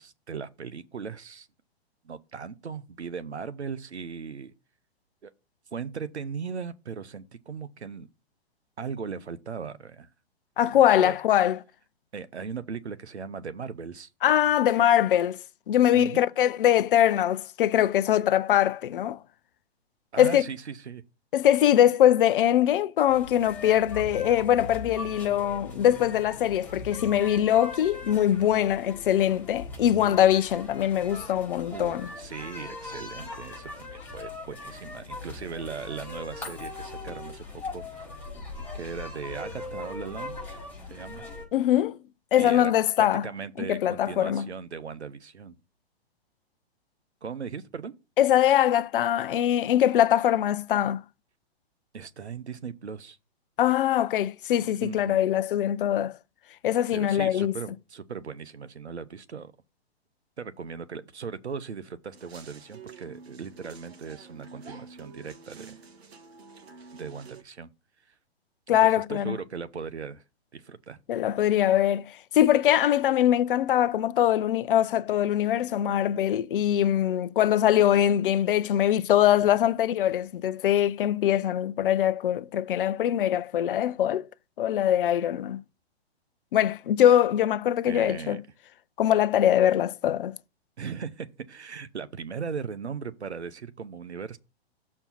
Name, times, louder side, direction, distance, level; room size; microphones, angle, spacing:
voice 1, 0.0-1.5 2.0-4.5 5.2-5.3 5.7-8.1 8.8-10.1 10.7-11.1 12.1-14.1 15.9-16.2 20.1-21.0 31.7-37.8 38.7-40.4 40.9-41.2 42.4-42.7 43.0-45.6 47.2-47.9 51.9-53.2 54.8-55.2 56.9-59.5 60.4-65.8 66.9-67.7 68.7-70.2 70.5-71.0 87.8-88.4 89.1-89.2 90.8-94.4, right 6 dB, 90° right, 0.9 m, -38 dB
voice 2, 10.6-11.6 14.2-15.4 15.7-19.2 20.2-20.4 21.3-32.1 41.5-42.0 42.3-43.2 43.6-44.5 48.2-51.0 53.6-56.2 56.6-57.5 68.7-69.3 71.1-84.3 84.6-85.6 86.5-88.4 89.0-90.3, left 11 dB, 55° left, 0.6 m, -22 dB
sound 1, 23.1-41.4, left 3 dB, 5° left, 4.9 m, -40 dB
sound 2, 62.1-67.4, right 4 dB, 70° right, 1.4 m, -48 dB
7.0 x 4.4 x 5.6 m
hypercardioid pair, 125°, 32 cm